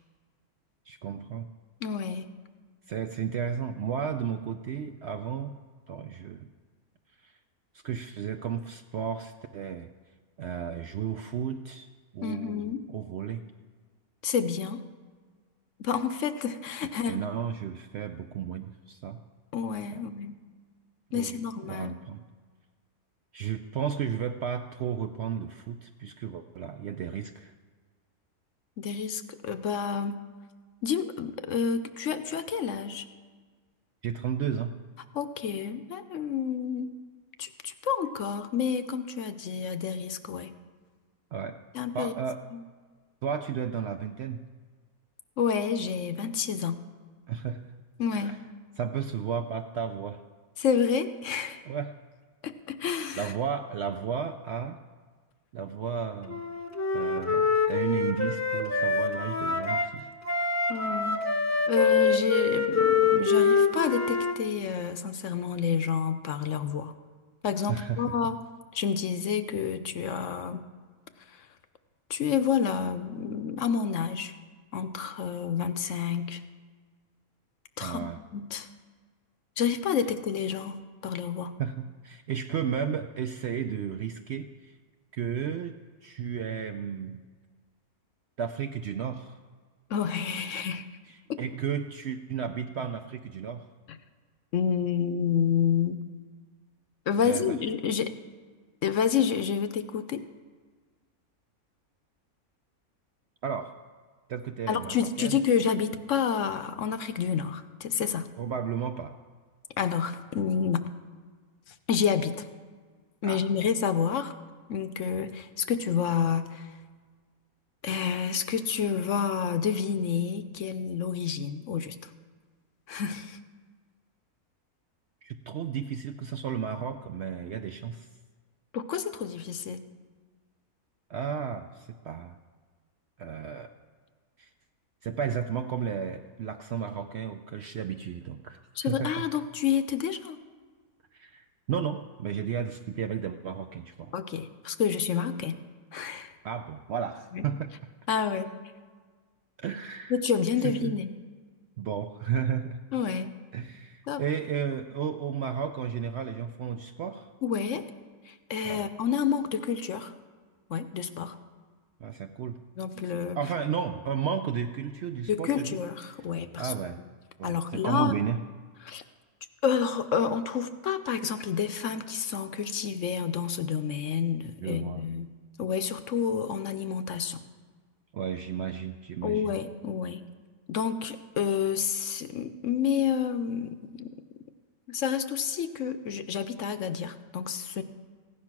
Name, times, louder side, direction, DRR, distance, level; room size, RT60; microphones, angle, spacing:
voice 1, 0.9-1.5 2.9-5.5 5.9-6.5 7.2-7.3 7.7-9.9 10.4-11.9 12.1-13.4 17.1-19.2 19.9-20.0 21.1-21.4 21.7-22.2 23.3-27.5 34.0-34.7 41.3-41.6 41.9-42.4 43.2-44.4 47.3-47.6 48.2-48.4 48.8-50.2 51.7-51.9 53.2-54.8 55.5-56.4 56.9-60.1 67.7-68.3 77.8-78.2 81.6-84.8 85.1-87.2 88.4-89.4 91.1-93.6 97.2-97.6 103.4-103.7 104.3-105.4 108.4-109.1 113.2-113.4 125.2-128.1 131.1-132.4 133.2-133.7 134.4-134.5 135.0-139.1 141.1-144.1 146.4-147.7 149.6-150.2 150.6-150.9 151.8-152.8 153.5-157.3 158.6-158.8 162.0-162.6 162.9-163.0 163.3-165.8 166.6-167.0 167.4-168.4 174.6-175.0 178.1-179.5, right 8 dB, 65° right, 8 dB, 0.6 m, -33 dB
voice 2, 1.8-2.3 12.2-12.8 14.2-14.8 15.8-17.2 19.5-20.4 21.1-22.0 28.8-30.2 30.8-33.0 35.1-36.9 37.4-40.5 41.7-42.1 42.5-42.6 45.4-46.8 48.0-48.4 50.6-51.6 52.4-53.3 60.7-61.2 61.7-66.9 67.4-68.4 68.7-70.7 71.3-71.5 72.1-74.3 74.7-76.4 77.8-78.0 78.3-78.7 79.6-81.5 89.9-90.8 91.3-91.4 93.9-94.0 94.5-96.0 97.1-98.1 98.8-100.2 104.7-108.3 109.8-110.8 111.7-112.4 113.2-114.3 114.7-116.7 117.8-122.1 122.9-123.4 128.7-129.8 138.8-140.4 144.1-145.6 145.9-146.3 147.3-147.4 148.1-148.5 150.1-151.1 152.9-153.3 154.1-154.2 157.4-157.8 158.3-160.1 160.7-161.4 162.8-163.4 165.3-166.7 167.4-168.1 168.8-169.0 169.6-175.3 175.6-177.4 179.2-180.2 180.7-184.1 184.9-187.8, left 7 dB, 65° left, 10 dB, 0.9 m, -29 dB
Wind instrument woodwind instrument, 56.3-59.9 60.2-64.4, left 5 dB, 15° left, 0.7 m, -25 dB
15.5 x 9.9 x 6.0 m, 1.5 s
omnidirectional pair, 1.6 m